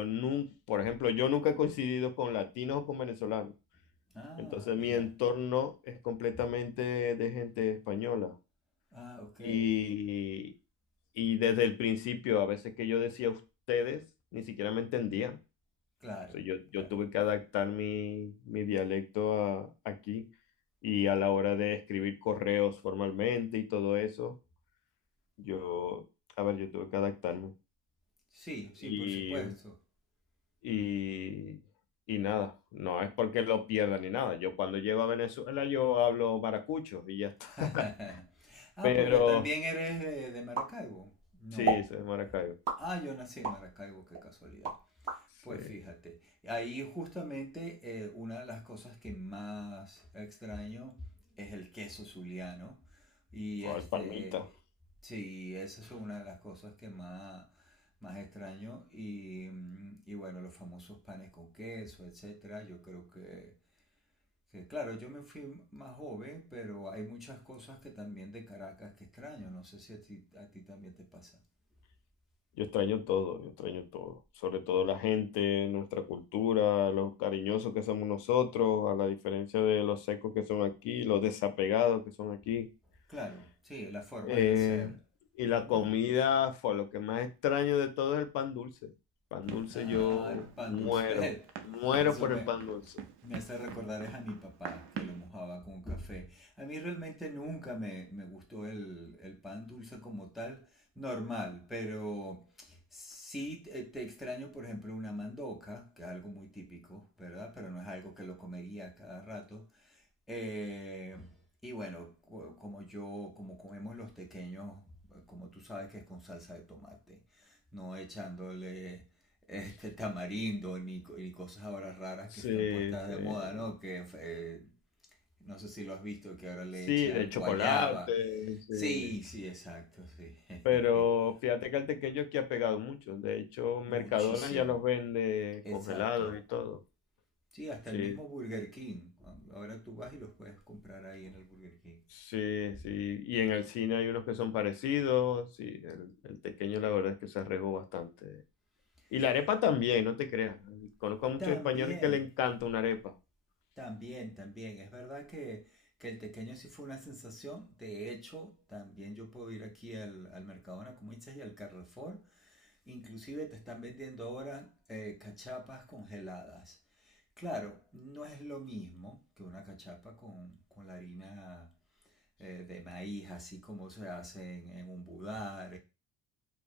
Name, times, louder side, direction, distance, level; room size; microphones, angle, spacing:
voice 1, 0.0-3.5 4.4-8.3 9.4-10.5 11.2-13.4 13.7-14.0 14.3-15.4 16.3-20.3 20.8-24.3 25.4-26.0 26.4-27.5 28.8-29.5 30.6-31.6 32.1-37.9 38.8-39.4 41.5-42.6 45.5-45.7 53.6-54.5 72.6-82.7 84.2-85.0 85.4-88.9 89.3-91.3 91.7-92.8 122.4-123.3 126.9-129.0 130.6-136.8 137.9-138.2 142.1-148.4 149.1-153.1, left 9 dB, 75° left, 0.5 m, -31 dB
voice 2, 4.1-5.1 8.9-9.7 16.0-16.4 16.8-17.0 28.3-29.8 37.4-41.9 42.2-42.4 42.8-44.8 45.0-51.1 51.3-54.4 55.0-63.6 64.5-71.3 83.1-85.0 85.4-85.8 89.7-92.6 93.2-111.4 111.6-114.8 115.1-119.1 119.5-124.7 125.4-128.1 128.7-131.0 133.9-134.8 135.6-136.3 137.5-142.0 142.7-142.8 149.0-149.1 151.4-152.2 153.8-171.7 172.4-175.8, equal, ahead, 0.4 m, -43 dB
sound 1, 40.5-41.2 41.6-41.9 42.6-43.6 44.1-45.2, right 3 dB, 40° right, 0.7 m, -33 dB
Run, 89.5-95.3, right 8 dB, 80° right, 0.5 m, -45 dB
2.6 x 2.0 x 2.4 m
cardioid pair, 120°, 41 cm